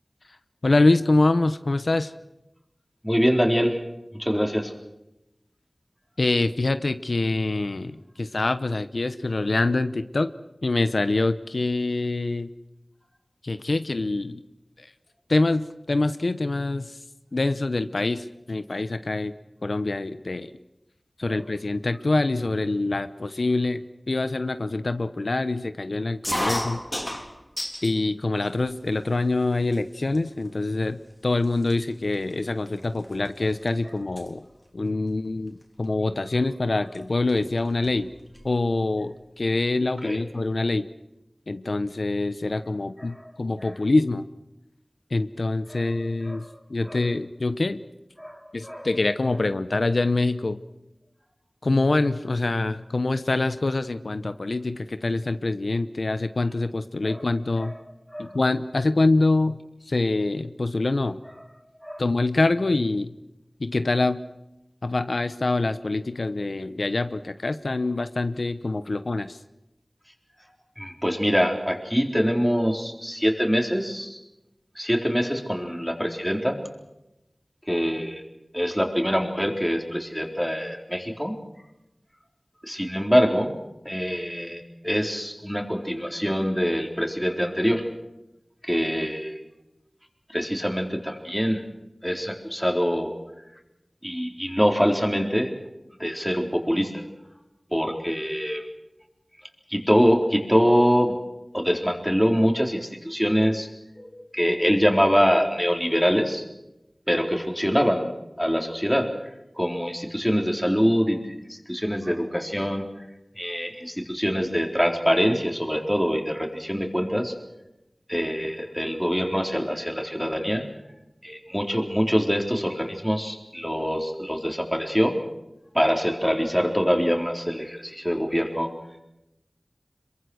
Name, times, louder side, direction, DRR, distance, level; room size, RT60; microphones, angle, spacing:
voice 1, 0.6-2.1 6.2-10.3 10.6-12.5 13.4-14.4 14.8-14.9 15.3-16.9 17.3-19.3 19.6-20.5 21.2-23.8 24.1-26.8 27.8-34.4 34.7-38.1 38.4-40.8 41.5-44.2 45.1-46.4 46.7-47.8 48.5-50.6 51.6-57.7 58.2-59.6 59.9-61.2 62.0-63.1 63.6-64.2 64.8-69.4, left 2 dB, 85° left, 11 dB, 0.9 m, -25 dB
voice 2, 3.0-3.8 4.2-4.7 40.0-40.2 45.7-45.8 46.2-46.5 46.9-47.0 48.2-48.4 48.6-48.9 57.0-57.2 58.1-58.3 61.8-62.0 70.8-74.2 74.8-76.6 77.7-78.2 78.5-81.3 82.7-83.5 83.8-87.9 88.6-89.4 90.3-91.6 92.0-93.2 94.0-95.5 96.0-97.0 97.7-98.6 99.7-101.2 101.5-103.7 104.0-106.4 107.1-108.1 108.4-109.1 109.6-111.2 111.5-112.9 113.4-117.3 118.1-120.7 121.2-125.2 125.7-128.7, equal, ahead, 1 dB, 4.2 m, -24 dB
sound 1, 26.2-28.0 28.4-29.1 29.7-29.8 30.1-30.5 31.1-31.2 31.4-33.7 34.0-34.3 35.6-35.8 36.9-37.0 37.3-37.4 37.7-38.5, left 1 dB, 20° left, 3.6 m, -32 dB
26.5 x 23.0 x 6.4 m, 0.93 s
wide cardioid pair, 45°, 0 cm